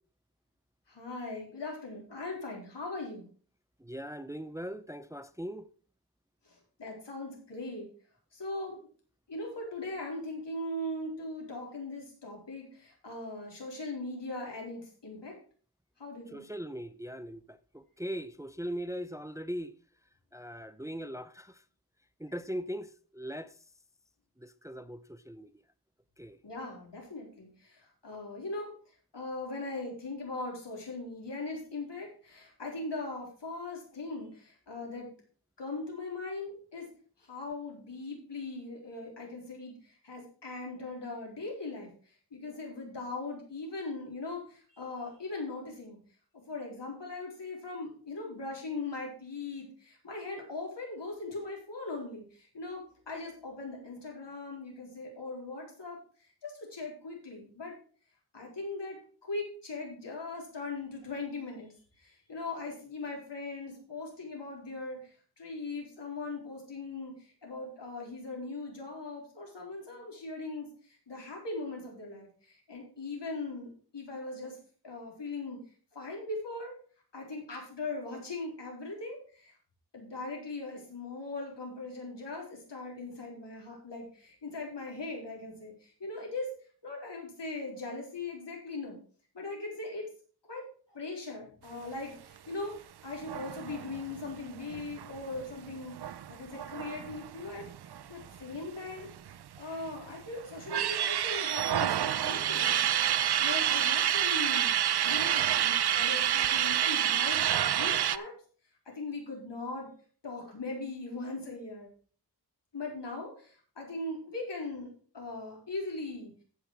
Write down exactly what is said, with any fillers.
Hi, good afternoon. I'm fine. How are you? Yeah, I'm doing well. Thanks for asking. That sounds great. So, you know, for today, I'm thinking to talk in this topic, uh, social media and its impact. How do you think? Social media and impact. Okay, social media is already uh, doing a lot of interesting things. Let's discuss about social media. Okay. Yeah, definitely. Uh, you know, uh, when I think about social media and its impact, I think the first thing uh, that come to my mind is how deeply uh, I can say it has entered our daily life. You can say without even you know uh, even noticing. For example, I would say from you know brushing my teeth, my hand often goes into my phone only. You know, I just open the Instagram, you can say, or WhatsApp just to check quickly. But I think that quick check just turned into twenty minutes. You know, I see my friends posting about their trips, someone posting about uh, his or new jobs, or someone some sharing the happy moments of their life. And even if I was just uh, feeling fine before, I think after watching everything, directly a small comparison just start inside my heart, like inside my head, I can say. You know, it is not, I would say, jealousy exactly, no, but I can say it's quite pressure, uh, like, you know, I should also be doing something big or something, I can say, creative, you know. At the same time, uh, I feel social media also guides our confidence. You know, I have some limitations, or some some might which apps I think we could not talk maybe once a year. But now I think we can uh, easily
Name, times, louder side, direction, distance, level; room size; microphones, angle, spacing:
voice 1, 0.9-3.2 6.4-7.9 8.3-8.9 9.3-15.4 16.0-16.5 26.4-28.7 29.1-35.1 35.6-36.9 37.2-41.9 42.3-46.0 46.5-57.7 58.3-65.1 65.4-74.6 74.8-75.6 75.9-76.7 77.1-79.6 79.9-86.5 86.8-89.0 89.3-90.1 90.5-92.7 93.0-97.7 98.1-99.1 99.6-104.7 105.0-108.3 108.9-109.9 110.2-111.9 112.7-116.3, left 2 dB, 80° left, 3.9 m, -40 dB
voice 2, 3.8-5.7 16.3-19.7 20.3-21.6 22.2-23.6 24.4-25.6 26.2-26.4, equal, 10° right, 0.5 m, -40 dB
sound 1, 93.2-98.4 98.6-98.7 99.0-99.9 100.4-108.2, right 10 dB, 65° right, 0.6 m, -28 dB
14.5 x 5.3 x 4.6 m
wide cardioid pair, 50°, 42 cm